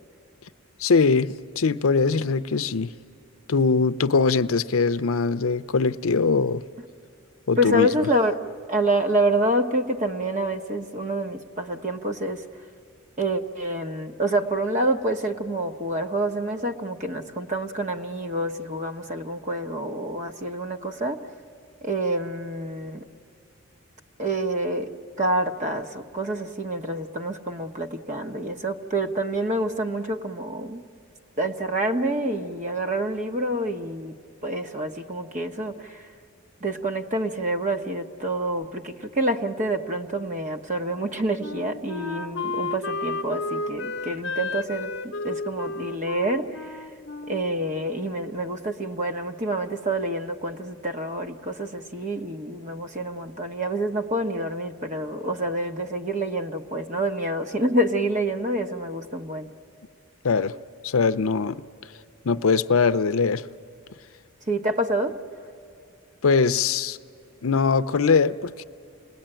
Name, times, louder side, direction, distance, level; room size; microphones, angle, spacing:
voice 1, 0.8-2.9 3.5-6.6 7.5-7.9 60.2-60.5 60.8-61.6 62.2-63.5 66.2-67.0 67.4-68.6, left 4 dB, 75° left, 0.6 m, -21 dB
voice 2, 7.6-8.4 8.7-12.4 13.2-21.3 21.8-23.0 24.2-24.9 25.2-30.8 31.4-34.2 34.4-36.1 36.6-46.9 47.3-59.5 64.5-65.2, right 1 dB, 35° right, 1.1 m, -27 dB
Wind instrument woodwind instrument, 40.9-48.4, left 3 dB, 55° left, 0.9 m, -33 dB
29.0 x 20.5 x 8.9 m
head